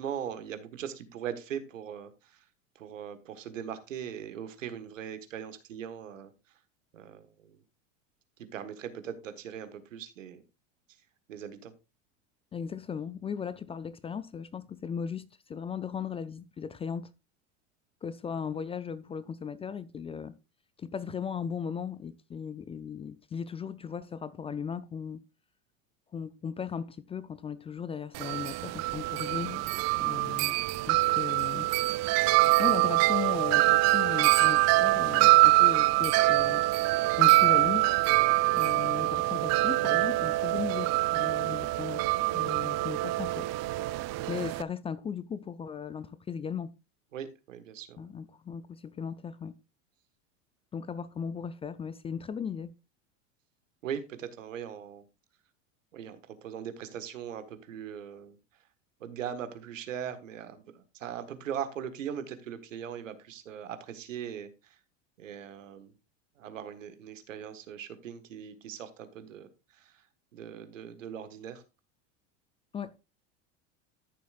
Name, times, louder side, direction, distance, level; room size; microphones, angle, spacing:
voice 1, 0.0-2.4 2.7-6.3 6.9-7.6 8.4-10.4 11.3-11.7 47.1-48.1 53.8-55.0 55.9-58.4 59.0-64.8 65.2-65.9 66.4-70.0 70.3-71.6, right 9 dB, 85° right, 1.4 m, -40 dB
voice 2, 12.5-17.1 18.0-20.3 20.8-25.2 26.1-29.7 30.0-30.6 30.9-31.7 32.2-32.3 32.6-36.6 37.2-37.9 38.5-42.1 42.3-43.5 44.3-46.7 48.0-49.5 50.7-52.7 72.7-73.0, left 7 dB, 15° left, 0.4 m, -37 dB
Wind chime, 28.2-44.6, right 20 dB, 45° right, 0.5 m, -24 dB
13.0 x 7.1 x 2.4 m
hypercardioid pair, 95°, 37 cm